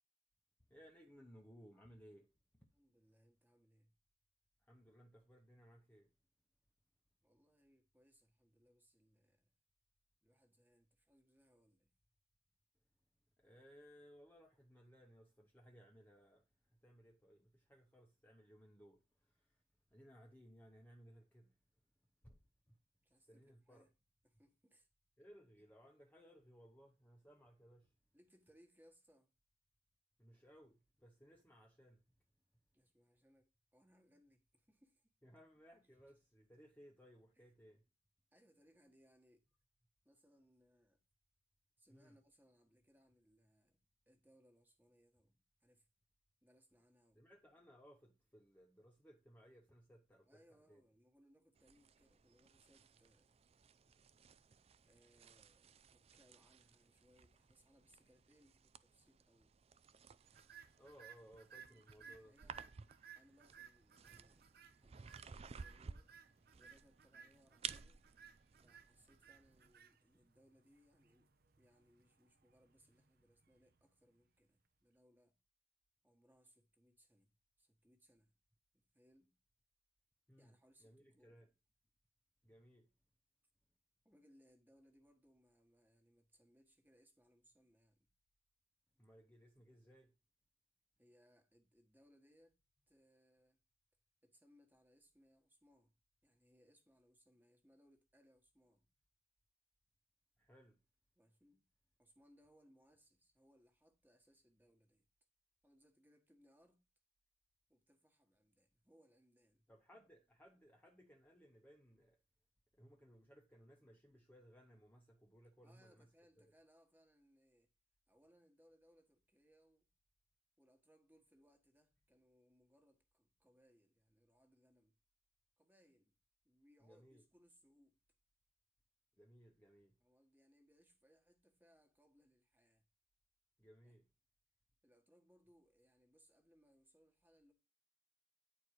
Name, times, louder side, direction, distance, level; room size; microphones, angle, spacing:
voice 1, 0.7-2.3 4.6-6.1 13.4-19.6 19.9-21.5 22.2-22.4 22.7-22.8 23.1-23.9 25.2-27.9 30.2-32.0 35.2-37.8 41.9-42.2 47.2-50.8 60.8-62.3 80.3-81.5 82.4-82.9 89.0-90.1 100.4-100.8 109.7-112.2 112.7-116.1 116.4-116.5 126.8-127.2 129.2-129.9 133.6-134.1, equal, 10° left, 0.9 m, -63 dB
voice 2, 2.7-3.9 7.2-9.6 10.2-11.9 23.0-23.9 24.2-24.9 25.6-25.7 28.1-29.3 32.7-35.1 37.3-37.5 38.3-39.4 40.0-41.0 41.8-43.8 44.0-45.9 46.4-47.3 50.2-53.3 54.8-59.5 61.4-62.8 63.1-64.4 64.7-66.1 66.6-68.1 68.6-71.3 71.6-75.4 76.0-77.3 77.6-78.4 78.7-79.3 80.4-81.4 84.0-88.1 91.0-92.6 92.9-93.6 94.2-95.9 96.2-98.9 101.1-101.6 102.0-105.0 105.6-106.9 107.7-109.6 115.6-117.7 118.1-119.9 120.6-125.0 125.6-126.2 126.4-128.0 130.0-132.8 133.8-134.0 134.8-137.5, equal, 10° right, 1.5 m, -71 dB
sound 1, 51.6-69.8, right 7 dB, 30° right, 0.4 m, -56 dB
sound 2, 60.3-74.6, right 7 dB, 50° right, 0.9 m, -62 dB
9.9 x 4.5 x 4.7 m
head